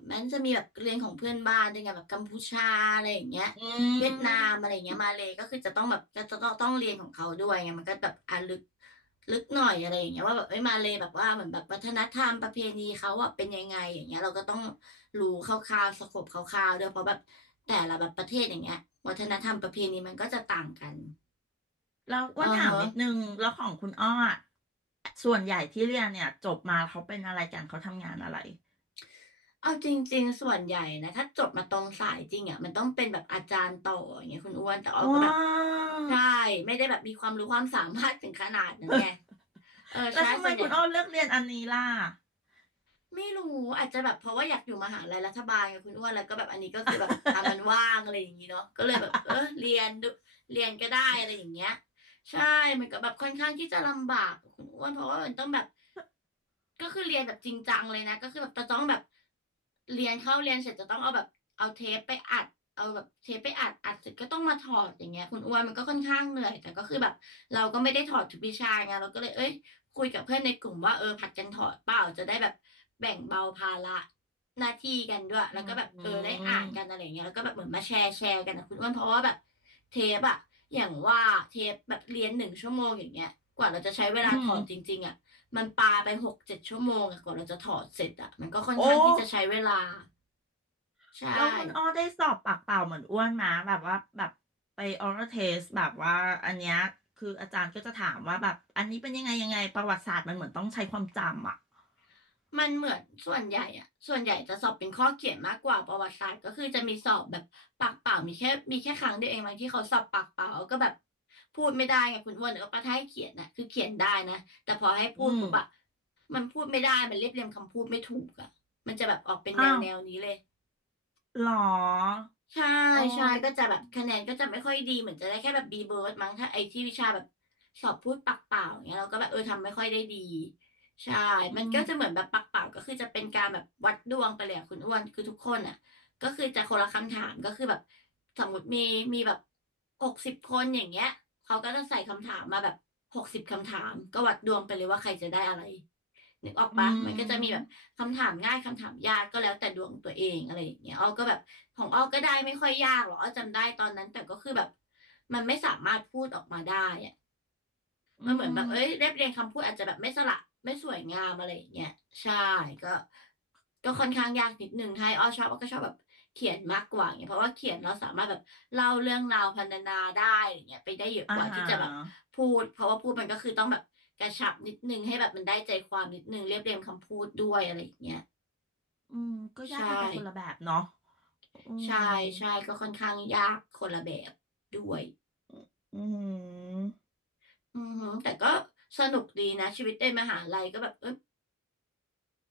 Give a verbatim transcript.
มันจะมีแบบเรียนของเพื่อนบ้านด้วยไงแบบกัมพูชาอะไรอย่างเงี้ยอืเวียดนาม มอะไรอย่างเงี้ยมาเลยก็คือจะต้องแบบก็จะต้องต้องเรียนของเขาด้วยไงมันก็แบบอ่ะลึกลึกหน่อยอะไรอย่างเงี้ยว่าแบบเอ้ยมาเลยแบบว่าเหมือนแบบวัฒนธรรมประเพณีเขาอะเป็นยังไงอย่างเงี้ยเราก็ต้องรู้คร่าวๆสโคปคร่าวๆด้วยเพราะแบบแต่ละแบบประเทศอย่างเงี้ยวัฒนธรรมประเพณีมันก็จะต่างกันแล้วว่าถามเออฮะนิดนึงแล้วของคุณอ้ออะส่วนใหญ่ที่เรียนเนี่ยจบมาเขาเป็นอะไรกันเขาทำงานอะไรเอาจริงๆส่วนใหญ่นะถ้าจบมาตรงสายจริงอะมันต้องเป็นแบบอาจารย์ต่ออย่างเงี้ยคุณอ้วนแต่อ้อก็ว้าแบบว ใช่ไม่ได้แบบมีความรู้ความสามารถถึงขนาดนั้นไงเออแล้วใช่ส่วนใหญ่ ทำไมคุณอ้อเลือกเรียนอันนี้ล่ะไม่รู้อาจจะแบบเพราะว่าอยากอยู่มหาลัยรัฐบาลไงคุณอ้วนแล้วก็แบบอันนี้ก็คือแบบอ่ะมันว่างอะไรอย่างงี้เนาะก็เลยแบบเออเรียนดูเรียนก็ได้อะไรอย่างเงี้ยใช่มันก็แบบค่อนข้างที่จะลำบากคุณอ้วนเพราะว่ามันต้องแบบก็คือเรียนแบบจริงจังเลยนะก็คือแบบจะต้องแบบเรียนเข้าเรียนเสร็จจะต้องเอาแบบเอาเทปไปอัดเอาแบบเทปไปอัดอัดเสร็จก็ต้องมาถอดอย่างเงี้ยคุณอ้วนมันก็ค่อนข้างเหนื่อยแต่ก็คือแบบเราก็ไม่ได้ถอดทุกวิชาไงเราก็เลยเอ้ยคุยกับเพื่อนในกลุ่มว่าเออผัดกันถอดเปล่าจะได้แบบ แบ่งเบาภาระหน้าที่กันด้วยแล้วก็แบบเออได้อ่านกันอะไรเงี้ยแล้วก็แบบเหมือนมาแชร์แชร์กันนะคุณอ้วนเพราะว่าแบบเทปอะอย่างว่าเทปแบบเรียนหนึ่งชั่วโมงอย่างเงี้ยกว่าเราจะใช้เวลาถอืมอดจริงๆอะมันปาไปหกเจ็ดชั่วโมงอะกว่าเราจะถอดเสร็จอะมันก็ค่อนโอ้ข้างที่จะใช้เวลาใช่ แล้วคุณอ้อได้สอบปากเปล่าเหมือนอ้วนมาแบบว่าแบบไปออรัลเทสแบบว่าอันเนี้ยคืออาจารย์ก็จะถามว่าแบบอันนี้เป็นยังไงยังไงประวัติศาสตร์มันเหมือนต้องใช้ความจำอ่ะมันเหมือนส่วนใหญ่อะส่วนใหญ่จะสอบเป็นข้อเขียนมากกว่าประวัติศาสตร์ก็คือจะมีสอบแบบปากเปล่ามีแค่มีแค่ครั้งเดียวเองบางที่เขาสอบปากเปล่าก็แบบพูดไม่ได้ไงคุณอ้วนหรือว่าประท้ายเขียนน่ะคือเขียนได้นะแต่พอให้พูอืมดปุ๊บอะมันพูดไม่ได้มันเรียบเรียงคำพูดไม่ถูกอะมันจะแบบออกเป็นแนอ้าววแนวนี้เลย หรอใช่อ๋อใช่ก็จะแบบคะแนนก็จะไม่ค่อยดีเหมือนจะได้แค่แบบบีเบิร์ดมั้งถ้าไอ้ที่วิชาแบบสอบพูดปากเปล่าอย่างเงี้ยเราก็แบบเออทำไม่ค่อยได้ดีใช่อืมันก็จะเหมือนมแบบปากเปล่าก็คือจะเป็นการแบบวัดดวงไปเลยอะคุณอ้วนคือทุกคนอ่ะก็คือจะคนละคำถามก็คือแบบสมมติมีมีแบบหกสิบคนอย่างเงี้ยเขาก็จะใส่คำถามมาแบบหกสิบคำถามก็วัดดวงไปเลยว่าใครจะได้อะไรนึกออกอืปะมันก็จะมีแบบมคำถามง่ายคำถามยากก็แล้วแต่ดวงตัวเองอะไรอย่างเงี้ยอ้อก็แบบ ของอ้อก็ได้ไม่ค่อยยากหรอกอ้อจำได้ตอนนั้นแต่ก็คือแบบมันไม่สามารถพูดออกมาได้อะอืมันเหมือนแบบเอ้ยมเรียบเรียงคำพูดอาจจะแบบไม่สละไม่สวยงามอะไรอย่างเงี้ยใช่ก็ก็ค่อนข้างยากนิดนึงถ้าให้อ้อชอบอ้อก็ชอบแบบเขียนมากกว่าเนี่ยเพราะว่าเขียนเราสามารถแบบเล่าเรื่องราวพรรณนาได้อย่างเงี้ยไปได้เยอะกว่าอ่าฮะที่จะแบบพูดเพราะว่าพูดมันก็คือต้องแบบกระชับนิดนึงให้แบบมันได้ใจความนิดนึงเรียบเรียงคำพูดด้วยอะไรอย่างเงี้ยอืมก็ยากใช่ กันไปคนละแบบเนาะอืใช่มใช่ก็ค่อนข้างยากคนละแบบด้วยอืมอือฮึแต่ก็สนุกดีนะชีวิตในมหาลัยก็แบบเออ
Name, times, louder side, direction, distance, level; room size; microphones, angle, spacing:
voice 1, 0.0-3.5 4.0-8.9 9.3-17.4 17.7-18.8 19.0-21.1 22.4-22.9 29.1-29.2 29.6-35.3 36.1-39.1 39.9-40.7 43.1-47.1 47.3-50.1 50.5-51.8 52.3-55.6 56.8-59.0 59.9-61.2 61.6-62.5 62.8-72.5 73.0-74.0 74.6-79.3 79.9-80.4 80.7-83.3 83.6-85.1 85.5-90.1 91.1-91.7 102.5-110.9 111.3-115.7 116.3-118.5 118.9-120.4 122.5-127.2 127.8-130.5 131.0-135.7 136.2-137.8 138.4-139.4 140.0-141.1 141.5-142.7 143.1-145.8 146.4-154.7 155.3-157.1 158.2-163.2 163.8-165.9 166.4-173.8 174.2-178.2 179.6-180.2 181.8-184.3 184.7-185.1 187.7-188.6 188.9-191.1, left 2 dB, 45° left, 1.5 m, -31 dB
voice 2, 3.6-4.5 22.1-24.4 25.2-28.5 35.0-36.2 38.9-39.1 39.9-42.1 46.9-47.5 51.1-51.2 75.6-75.7 76.0-76.8 84.3-84.6 88.8-89.2 91.3-94.3 94.8-96.9 97.2-101.5 115.2-115.6 119.6-119.9 121.3-122.3 122.9-123.4 131.5-131.8 146.7-147.6 158.2-158.8 171.3-172.1 179.1-180.9 181.7-182.4 185.5-185.6 185.9-186.9, right 1 dB, ahead, 0.4 m, -30 dB
3.6 x 2.0 x 2.6 m
head